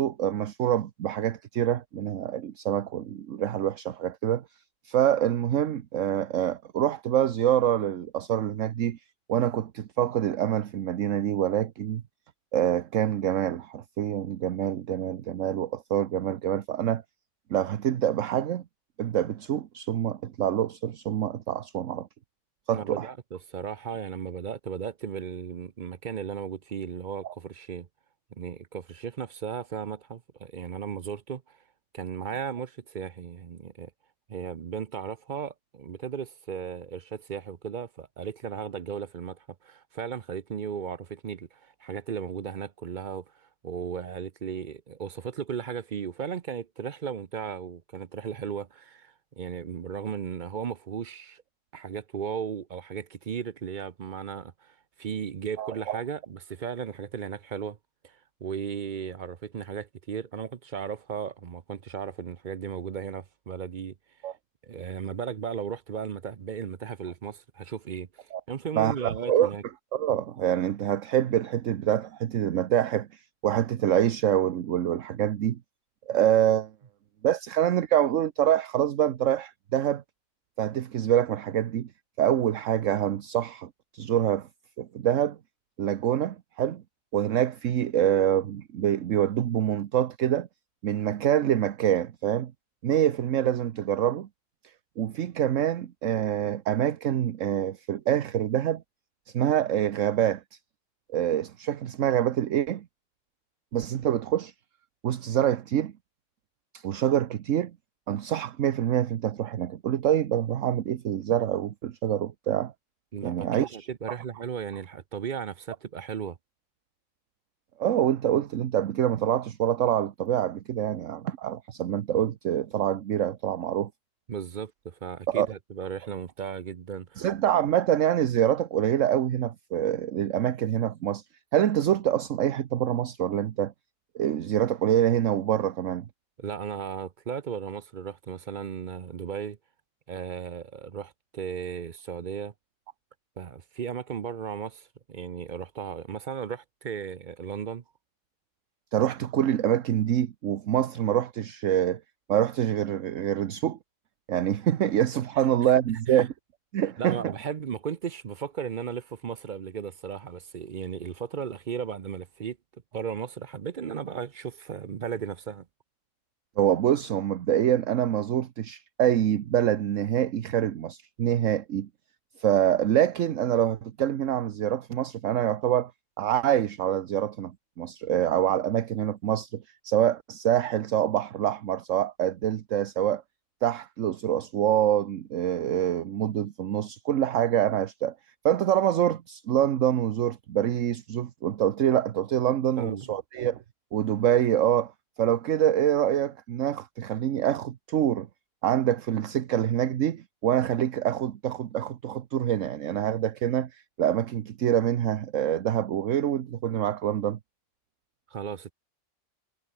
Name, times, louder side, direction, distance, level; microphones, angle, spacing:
voice 1, 0.0-4.4 4.8-9.0 9.3-12.0 12.5-17.0 17.5-18.6 19.0-22.1 22.7-23.1 27.2-27.3 55.6-56.0 64.2-64.3 68.3-68.4 68.8-69.5 69.9-75.6 76.1-76.7 77.2-80.0 80.6-81.9 82.2-84.5 84.8-85.4 85.8-86.8 87.1-90.5 90.8-92.5 92.8-94.3 95.0-98.8 99.3-100.4 101.1-102.8 103.7-104.5 105.0-105.9 106.7-107.7 108.1-112.7 113.2-113.9 117.8-123.9 125.3-125.5 127.2-131.2 131.5-133.7 134.1-136.0 148.9-152.0 152.3-153.8 154.3-156.3 156.7-157.3 166.6-171.9 172.4-175.9 176.2-183.2 183.6-188.1 188.4-193.6 193.9-194.9 195.2-198.3 198.6-207.4, right 11 dB, 65° right, 1.2 m, -25 dB
voice 2, 22.7-27.9 28.3-31.6 31.9-33.9 34.3-51.4 51.7-57.8 58.0-63.9 64.6-69.6 113.1-116.4 124.3-127.3 136.4-139.6 140.1-142.5 143.4-147.8 156.1-156.2 157.0-162.6 162.9-165.7 192.4-193.2 208.3-208.7, right 7 dB, 45° right, 0.7 m, -35 dB
omnidirectional pair, 1.5 m